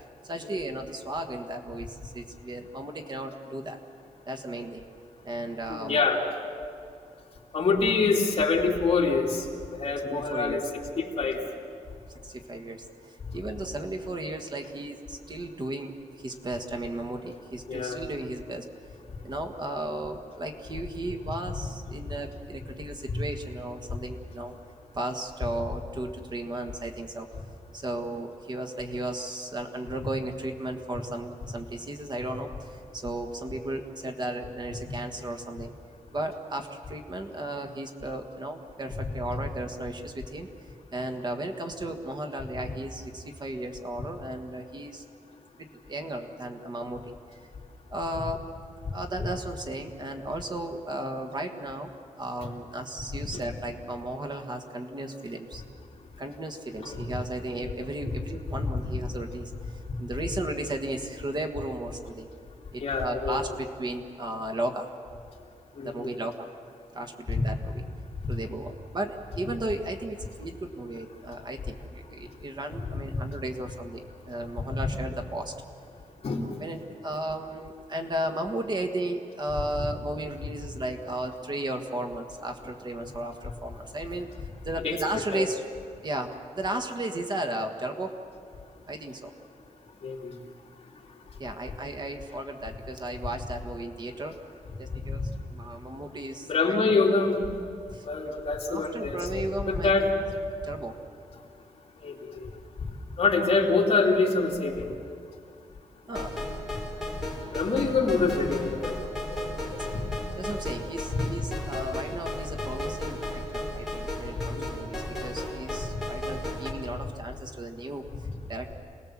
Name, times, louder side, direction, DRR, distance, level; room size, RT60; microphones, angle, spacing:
voice 1, 0.2-3.8 4.3-4.8 5.2-6.1 10.0-10.6 12.2-18.6 19.2-24.5 24.9-27.3 27.7-35.7 36.1-40.5 40.9-45.0 45.6-47.1 47.9-48.4 48.9-51.9 52.2-55.6 56.2-62.3 62.7-64.9 65.8-66.5 66.9-67.8 68.3-75.5 76.6-84.3 84.6-85.6 86.0-86.3 86.5-88.1 88.9-89.3 91.4-94.3 94.8-96.9 97.9-98.3 98.7-100.1 100.6-100.9 106.1-106.3 110.4-118.7, right 1 dB, 35° right, 4 dB, 1.5 m, -35 dB
voice 2, 5.7-6.2 7.5-10.6 11.0-11.4 17.7-18.0 23.1-23.2 53.3-53.4 56.8-57.0 62.8-63.4 65.8-66.1 67.3-67.4 68.2-68.3 76.2-76.6 84.8-85.0 85.3-85.5 90.0-90.4 95.2-95.3 96.5-97.4 98.0-100.1 102.0-102.5 103.2-104.9 107.5-109.5 109.8-110.0 114.5-114.7, left 4 dB, 50° left, -1 dB, 2.8 m, -26 dB
sound 1, 106.2-116.7, left 1 dB, ahead, 4.1 m, -34 dB
27.5 x 19.0 x 7.4 m, 2.4 s
wide cardioid pair, 165°, 13 cm